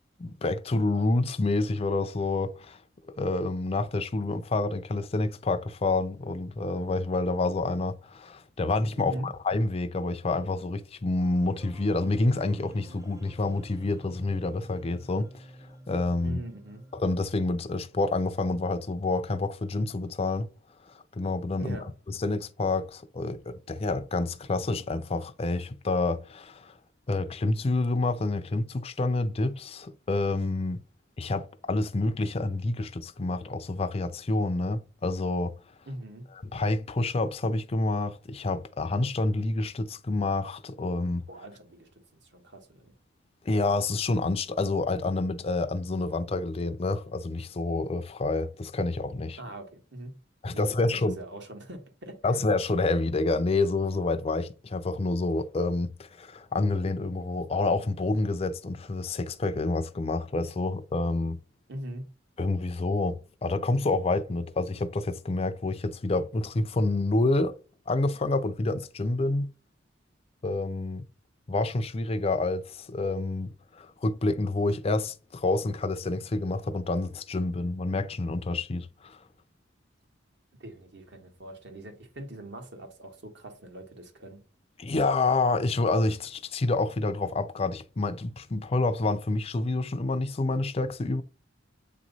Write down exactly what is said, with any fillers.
Back to the Roots mäßig oder so ähm, nach der Schule mit dem Fahrrad in den Calisthenics Park gefahren und äh, weil, ich, weil da war so einer, der war nicht mal auf Mhm. meinem Heimweg, aber ich war einfach so richtig motiviert. Also mir ging es eigentlich auch nicht so gut. und Ich war motiviert, dass es mir wieder besser geht. So. Ähm, Mhm. Mhm. hab dann deswegen mit äh, Sport angefangen und war halt so, boah, kein Bock für Gym zu bezahlen. Genau, bin dann im Ja. Calisthenics Park, äh, der ja ganz klassisch einfach, ey, ich habe da äh, Klimmzüge gemacht, an der Klimmzugstange, Dips. Ähm, ich habe alles Mögliche an Liegestütz gemacht, auch so Variationen, ne? Also Mhm. Pike Push-Ups habe ich gemacht, ich habe Handstand-Liegestütz gemacht. Ähm, Boah, Handstand-Liegestütze ist schon krass, oder nicht? ja, es ist schon anst also halt an, mit, äh, an so eine Wand da gelehnt, ne? Also nicht so äh, frei. Das kann ich auch nicht. Ah, okay. Mhm. Das wäre Handstand ist schon, ja auch schon. das wäre schon heavy, Digga. Nee, so, so weit war ich nicht. Einfach nur so ähm, angelehnt irgendwo oder auf den Boden gesetzt und für das Sixpack irgendwas gemacht, weißt du? Ähm, Mhm. irgendwie so. Aber da kommst du auch weit mit. Also ich habe das jetzt gemerkt, wo ich jetzt wieder Betrieb von null angefangen habe und wieder ins Gym bin. Ähm, war schon schwieriger als ähm, rückblickend, wo ich erst draußen Calisthenics viel gemacht habe und dann ins Gym bin. Man merkt schon den Unterschied. Definitiv kann ich mir vorstellen. Diese, ich finde diese Muscle-Ups auch so krass, wenn Leute das können. Ja, ich, also ich ziehe da auch wieder drauf ab gerade. Ich meinte, Pull-ups waren für mich sowieso schon immer nicht so meine stärkste Übung.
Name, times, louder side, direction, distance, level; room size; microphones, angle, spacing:
voice 1, 0.2-2.8 3.2-15.5 15.9-16.4 16.9-20.5 20.9-21.8 22.1-26.7 27.1-30.8 31.2-35.5 36.4-41.2 43.4-49.4 50.4-51.2 52.2-61.4 62.4-67.6 67.9-69.5 70.4-71.0 71.5-79.2 84.8-91.2, left 2 dB, 30° left, 0.4 m, -28 dB
voice 2, 9.0-9.3 16.2-16.8 21.6-21.9 35.9-36.3 41.3-41.9 42.2-42.9 49.4-50.2 50.5-52.2 61.7-62.1 80.6-84.4, right 1 dB, 60° right, 1.4 m, -41 dB
sound 1, 11.1-18.2, right 1 dB, 15° right, 0.6 m, -50 dB
8.0 x 3.1 x 3.9 m
head